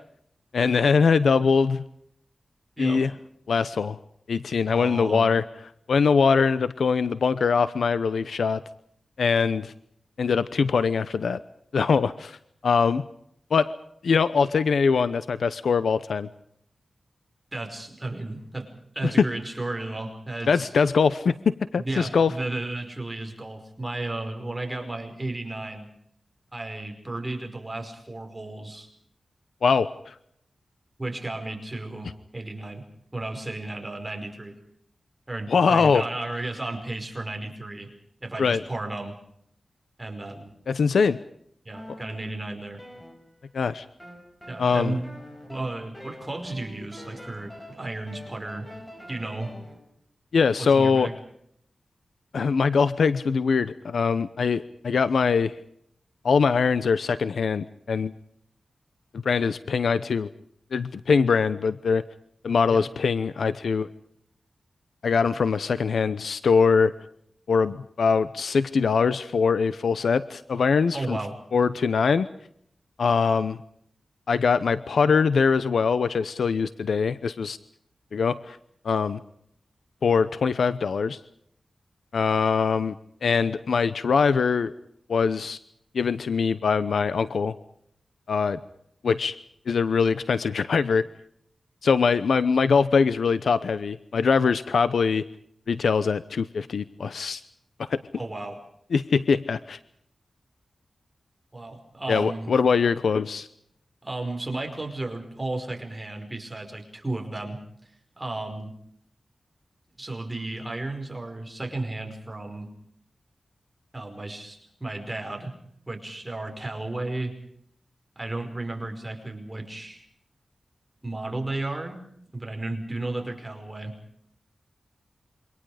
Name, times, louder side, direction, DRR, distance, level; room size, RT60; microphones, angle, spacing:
voice 1, 0.5-1.9 2.8-3.1 3.5-4.0 4.3-5.4 5.9-8.6 9.2-9.7 10.2-11.4 11.7-12.4 12.6-13.0 13.5-13.7 14.0-16.3 19.2-19.3 20.5-22.3 29.6-30.1 35.5-36.0 38.4-38.6 40.7-41.2 43.5-43.9 44.6-45.0 50.3-51.1 52.3-55.5 56.2-58.1 59.2-60.3 60.7-62.0 62.4-63.9 65.0-66.9 67.5-71.2 71.5-72.3 73.0-73.6 74.3-77.6 78.1-78.6 78.8-79.2 80.0-81.2 82.1-82.9 83.2-84.7 85.1-85.6 85.9-87.5 88.3-88.6 89.0-89.4 89.7-91.1 91.8-95.2 95.7-97.4 97.9-98.0 98.9-99.8 102.1-103.5, left 5 dB, 85° left, 14 dB, 0.8 m, -22 dB
voice 2, 4.7-5.3 17.5-18.7 18.9-20.7 21.8-25.9 26.5-28.9 31.0-32.8 33.1-34.6 35.3-37.9 38.2-39.1 40.0-40.5 41.6-42.8 44.5-45.1 45.5-48.7 49.1-49.5 50.6-51.1 62.7-62.9 70.9-71.4 98.2-98.6 101.5-102.5 104.0-107.9 108.2-108.7 110.0-112.7 113.9-115.5 115.9-117.3 118.1-120.0 121.0-122.0 122.3-123.9, right 2 dB, 20° right, 3 dB, 5.1 m, -33 dB
sound 1, 41.7-43.6 44.0-49.8, equal, 10° left, 6.3 m, -45 dB
27.5 x 25.0 x 5.0 m, 0.69 s
wide cardioid pair, 90°, 0 cm